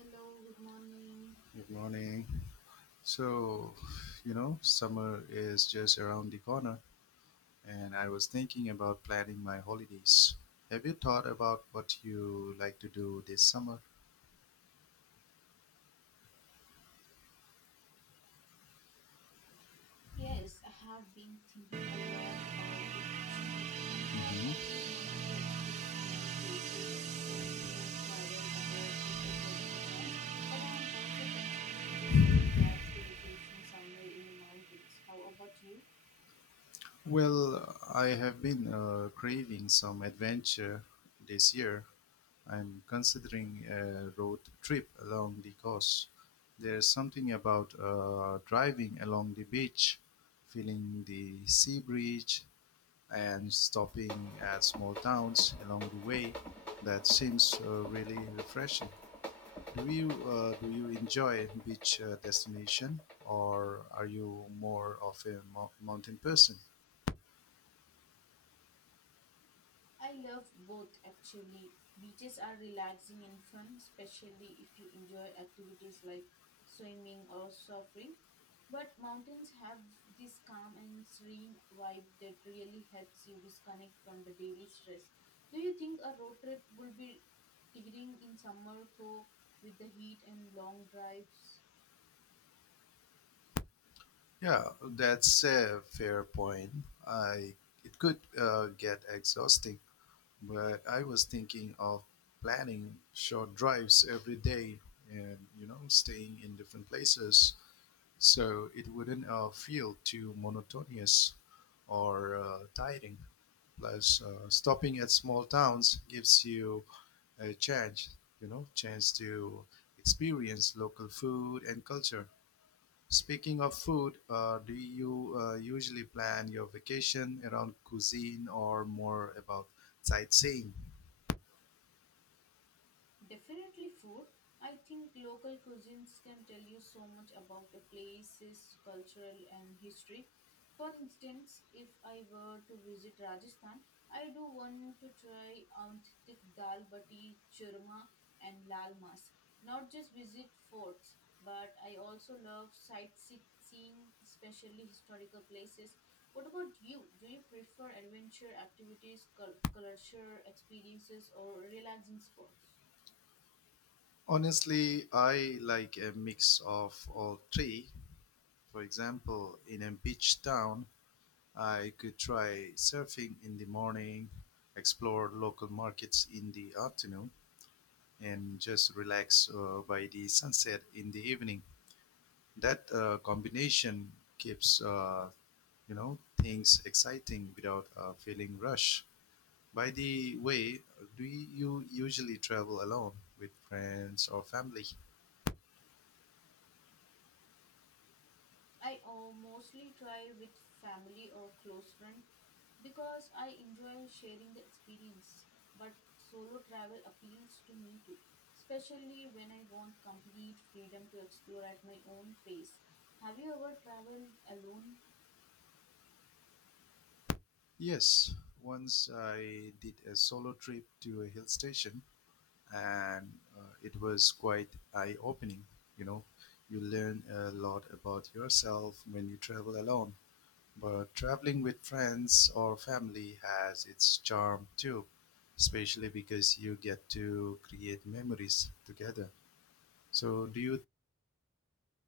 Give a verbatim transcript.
Hello, good morning. Good morning. So, you know, summer is just around the corner, and I was thinking about planning my holidays. Have you thought about what you like to do this summer? Yes, I have been thinking a lot about it too. I hmm really want to explore some places uh, near travel weather super conditions, but I'm also considering just relax vacation somewhere in the mountains. How about you? Well, I have been uh, craving some adventure this year. I'm considering a road trip along the coast. There's something about uh, driving along the beach, feeling the sea breeze, and stopping at small towns along the way. That seems uh, really refreshing. Do you uh, do you enjoy beach uh, destination, or are you more of a mo- mountain person? I love both actually. Beaches are relaxing and fun, especially if you enjoy activities like swimming or surfing. But mountains have this calm and serene vibe that really helps you disconnect from the daily stress. Do you think a road trip will be tiring in summer though with the heat and long drives? Yeah, that's a fair point. I it could uh, get exhausting, but I was thinking of planning short drives every day, and you know staying in different places so it wouldn't uh, feel too monotonous or uh, tiring. Plus, uh, stopping at small towns gives you a chance, you know, chance to experience local food and culture. Speaking of food, uh, do you uh, usually plan your vacation around cuisine or more about sightseeing? Definitely food. I think local cuisines can tell you so much about a place's cultural and history. For instance, if I were to visit Rajasthan, I do want to try authentic dal bati, churma, and lal mas. Not just visit forts, but I also love sightseeing, especially historical places. What about you? Do you prefer adventure activities, cul- culture experiences, or relaxing sports? Honestly, I like a mix of all three. For example, in a beach town, I could try surfing in the morning, explore local markets in the afternoon, and just relax uh, by the sunset in the evening. That uh, combination keeps uh, you know things exciting without uh, feeling rushed. By the way, do you usually travel alone with friends or family? I uh, mostly try with family or close friend because I enjoy sharing the experience. But solo travel appeals to me too, especially when I want complete freedom to explore at my own pace. Have you ever traveled alone? Yes, once I did a solo trip to a hill station, and uh, it was quite eye-opening. You know, you learn a lot about yourself when you travel alone. But traveling with friends or family has its charm too, especially because you get to create memories together. So, do you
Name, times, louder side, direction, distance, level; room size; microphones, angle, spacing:
voice 1, 0.0-1.4 18.9-19.0 20.2-26.9 27.3-30.2 30.5-35.9 70.0-76.3 76.7-78.2 78.7-87.2 87.7-89.3 89.6-91.6 133.2-140.3 140.8-143.8 144.1-148.1 148.4-149.3 149.6-151.1 151.4-156.0 156.3-162.7 198.8-202.3 202.8-205.4 205.7-208.2 208.7-212.8 213.2-215.0, equal, 30° left, 1.4 m, -51 dB
voice 2, 1.5-2.5 3.1-6.8 7.6-10.3 10.7-13.8 20.1-20.4 24.1-24.6 32.1-32.8 36.8-40.8 41.3-41.8 42.5-44.4 44.6-46.1 46.6-50.0 50.5-52.4 53.1-56.3 56.8-58.9 59.7-63.0 63.2-66.6 94.4-97.5 98.0-99.8 100.4-102.0 102.4-104.8 105.1-107.6 108.2-111.3 111.9-113.2 113.8-117.0 117.4-118.1 118.4-119.6 120.0-122.3 123.1-129.6 130.1-130.7 164.3-167.9 168.7-170.9 171.6-174.3 174.8-177.3 178.2-181.6 182.6-184.1 184.4-185.3 185.9-189.0 189.7-193.1 193.4-194.9 217.8-218.4 218.6-222.0 222.7-224.6 224.9-225.6 226.0-226.2 226.7-230.1 230.8-235.0 235.6-238.7 239.0-239.3 240.1-240.9, left 9 dB, 90° left, 0.4 m, -34 dB
sound 1, 21.7-35.5, right 7 dB, 35° right, 0.4 m, -41 dB
sound 2, 53.8-64.1, equal, 10° left, 1.2 m, -48 dB
4.6 x 2.1 x 2.2 m
head